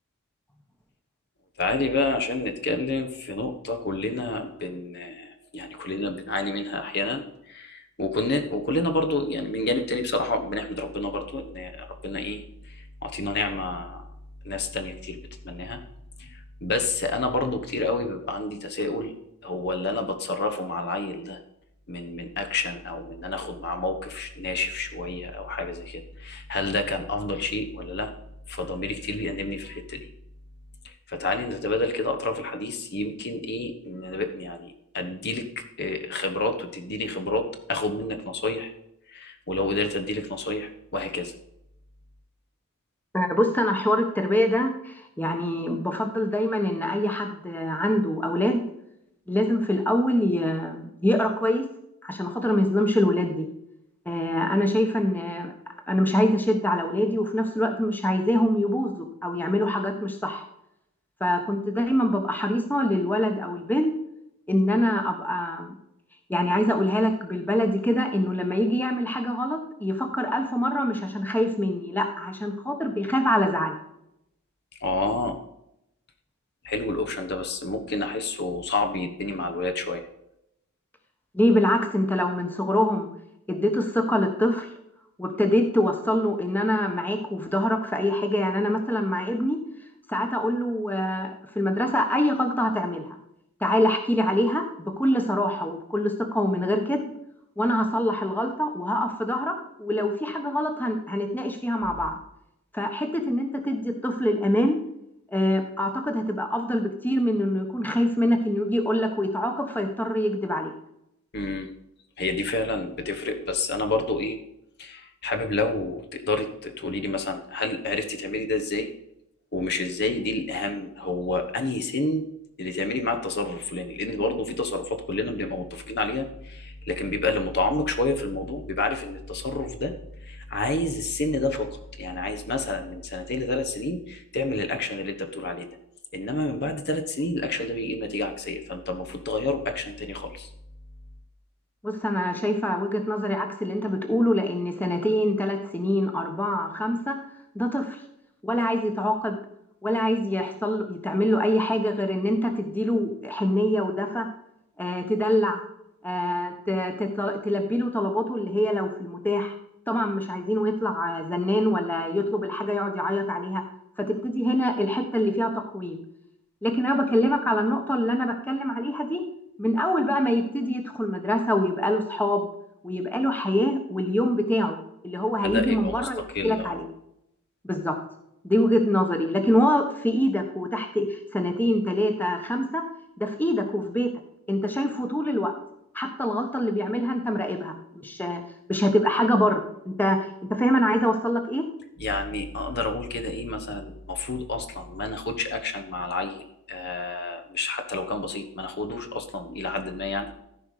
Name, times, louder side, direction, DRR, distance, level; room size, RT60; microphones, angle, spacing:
voice 1, 1.6-14.1 14.4-15.2 15.4-15.8 16.2-19.2 19.4-21.4 21.9-28.1 28.5-30.1 30.8-38.7 39.1-41.3 74.8-75.4 76.6-80.1 111.3-111.7 112.2-114.4 114.8-118.9 119.5-122.2 122.6-129.9 130.2-135.7 136.1-140.5 175.4-176.1 176.3-176.8 192.0-200.4, left 2 dB, 50° left, 7 dB, 1.1 m, -29 dB
voice 2, 43.1-48.6 49.3-51.7 52.0-53.5 54.0-55.5 55.9-60.5 61.2-63.9 64.5-65.7 66.3-73.8 81.3-83.1 83.5-84.7 85.2-89.6 90.1-93.2 93.6-97.1 97.6-102.1 102.7-104.8 105.3-110.7 141.8-147.2 147.5-148.0 148.4-149.4 149.8-154.3 154.8-155.6 156.0-159.5 159.9-163.6 164.0-166.0 166.6-169.2 169.6-172.5 172.8-174.8 175.0-176.9 177.6-178.0 178.4-182.8 183.2-184.1 184.5-185.5 185.9-187.8 188.0-188.4 188.7-191.6, left 1 dB, 10° left, 4 dB, 1.1 m, -25 dB
14.0 x 5.4 x 4.9 m, 0.79 s
head